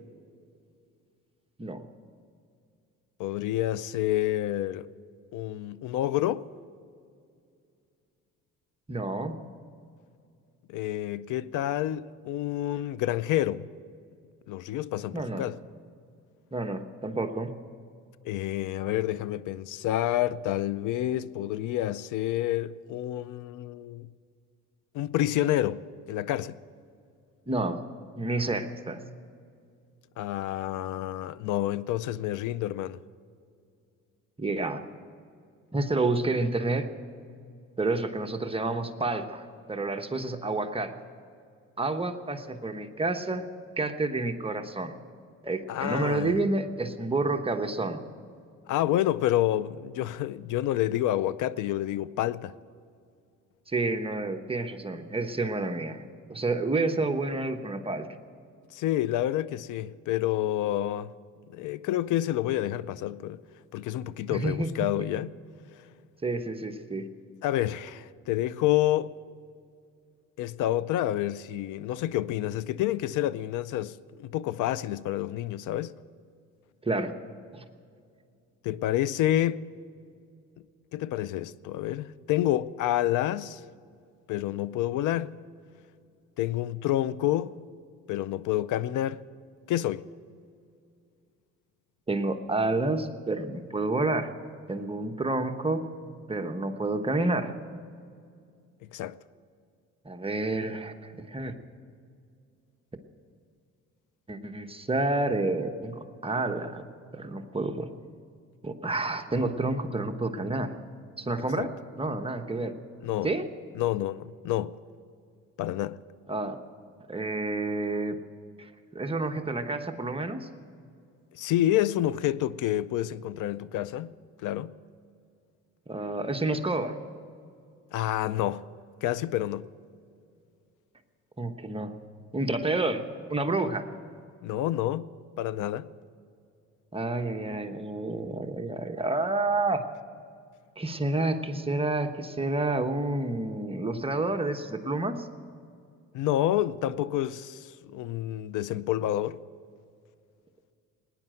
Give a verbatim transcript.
No. Podría ser un, un ogro. No. Eh, ¿qué tal un granjero? Los ríos pasan por No, su no. casa. No, no, tampoco. Eh, a ver, déjame pensar. Tal vez podría ser un, un prisionero en la cárcel. No, ni cerca estás. Ah, no, entonces me rindo, hermano. Ya. Este lo busqué en internet, pero es lo que nosotros llamamos palta. Pero la respuesta es aguacate. Agua pasa por mi casa, cate de mi corazón. El que no me lo Ah, adivine es un burro cabezón. ah, bueno, pero yo, yo no le digo aguacate, yo le digo palta. Sí, no, tienes razón. Es semana mía. O sea, hubiera estado bueno algo con la palta. Sí, la verdad que sí, pero eh, creo que ese lo voy a dejar pasar por- porque es un poquito rebuscado ya. Sí, sí, sí, sí, sí. A ver, te dejo esta otra, a ver si, no sé qué opinas, es que tienen que ser adivinanzas un poco fáciles para los niños, ¿sabes? Claro. ¿Te parece, qué te parece esto? A ver, tengo alas, pero no puedo volar. Tengo un tronco, pero no puedo caminar. ¿Qué soy? Tengo alas, pero no puedo volar. Tengo un tronco, pero no puedo caminar. Exacto. A ver, déjame pensar. eh, tengo alas, pero no puedo volar. Oh, ah, tengo tronco, pero no puedo caminar. ¿Es una Exacto. alfombra? No, nada que ver. No, ¿Sí? no, no, no, no, para nada. Ah, eh, ¿es un objeto de la casa, por lo menos? Sí, es un objeto que puedes encontrar en tu casa, claro. Ah, ¿es una escoba? Ah, no, casi, pero no. ¿Cómo que no? ¿Un trapeador? ¿Una bruja? No, no, para nada. Ay, ay, ay, ay, ay, ay, ay. ¡Ah! ¿Qué será? ¿Qué será? ¿Qué será? ¿Un ilustrador de esos de plumas? No, tampoco es un desempolvador.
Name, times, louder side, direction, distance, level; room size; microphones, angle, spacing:
voice 1, 3.2-4.9 5.3-6.5 10.7-13.7 14.5-15.6 18.2-24.1 24.9-26.6 30.2-33.0 45.7-46.3 48.7-52.6 58.7-61.1 61.5-63.4 63.7-65.4 67.4-69.1 70.4-76.0 78.6-79.7 80.9-83.6 84.3-85.3 86.4-87.7 88.1-89.2 89.7-90.1 98.9-99.2 111.6-111.7 113.0-113.3 113.7-114.7 115.6-116.0 121.3-124.1 124.4-124.7 127.9-128.7 129.0-129.7 134.4-135.1 135.4-135.9 146.1-149.4, left 13 dB, 90° left, 0.6 m, -28 dB
voice 2, 8.9-9.4 15.1-15.4 16.5-17.6 27.5-27.8 28.1-29.0 34.4-34.8 35.7-36.9 37.8-40.9 41.8-43.5 43.8-45.0 45.4-48.0 53.7-56.0 56.3-58.1 64.3-64.7 66.2-67.1 76.8-77.1 77.5-77.6 92.1-94.3 94.7-95.9 96.3-97.5 100.0-101.6 104.3-106.8 107.1-107.9 108.6-110.7 111.2-112.7 113.2-113.5 116.3-116.6 117.1-118.2 118.6-120.5 125.9-126.9 131.4-131.9 132.3-133.0 133.3-133.8 136.9-139.8 140.8-145.3, right 2 dB, 20° right, 1.1 m, -29 dB
18.5 x 10.0 x 7.7 m
cardioid pair, 90°, 30 cm